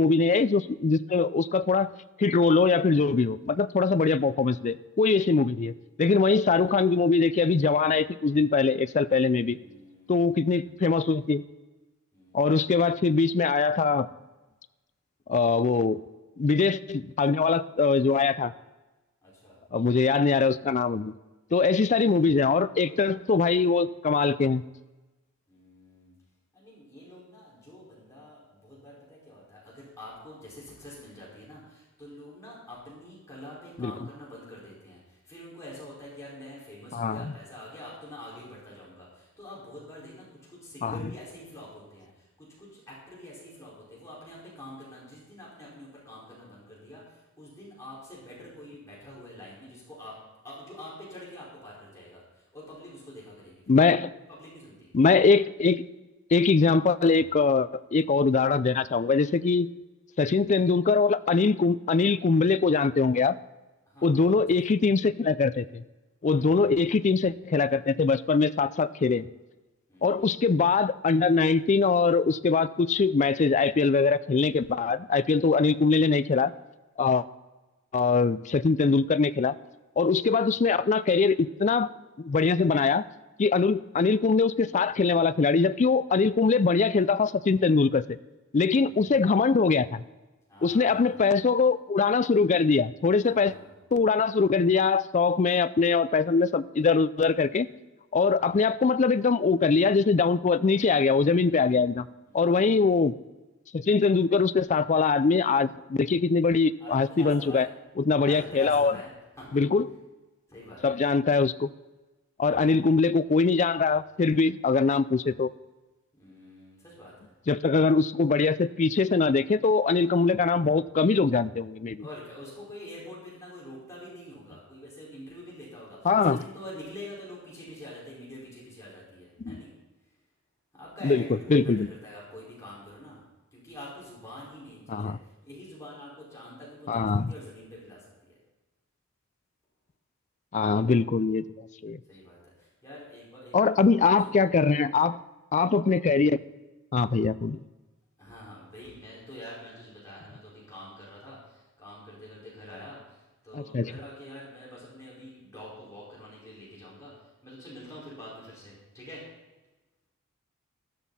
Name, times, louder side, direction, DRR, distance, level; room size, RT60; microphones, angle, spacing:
voice 1, 0.0-1.9 2.2-5.7 6.0-9.6 10.1-11.4 12.3-14.1 15.3-16.0 16.4-18.5 19.7-21.1 21.5-24.6 33.8-33.9 36.9-37.3 40.8-40.9 53.7-54.1 54.9-55.9 56.3-59.7 60.2-63.4 64.0-65.8 66.2-69.3 70.0-76.5 77.0-77.3 77.9-79.6 80.0-81.9 82.2-83.1 83.4-88.2 88.5-90.0 90.6-93.5 93.9-97.7 98.1-102.1 102.3-103.1 103.7-107.7 108.0-108.9 109.5-109.9 110.8-111.7 112.4-115.5 117.5-122.0 126.1-126.4 129.4-129.6 131.0-131.2 131.5-131.9 134.9-135.2 136.9-137.3 140.5-141.4 141.8-142.0 143.5-145.2 145.5-146.3 146.9-147.6 153.5-153.9, left 4 dB, 35° left, 15 dB, 0.4 m, -22 dB
voice 2, 4.1-4.6 6.5-6.7 9.3-10.6 12.1-12.8 19.2-19.6 22.0-22.3 25.5-26.1 26.5-50.2 50.4-53.8 54.3-54.9 57.9-58.2 63.9-64.3 66.2-67.0 69.9-70.4 80.3-80.6 88.7-89.3 90.5-91.3 93.2-93.7 102.3-102.8 106.8-107.7 108.2-109.6 110.5-110.8 112.4-112.5 116.1-117.3 122.0-129.7 130.7-133.2 133.5-138.4 140.7-141.1 142.1-144.4 146.1-146.3 148.2-159.2, left 1 dB, 15° left, -6 dB, 4.9 m, -46 dB
13.5 x 13.0 x 4.2 m, 1.1 s
head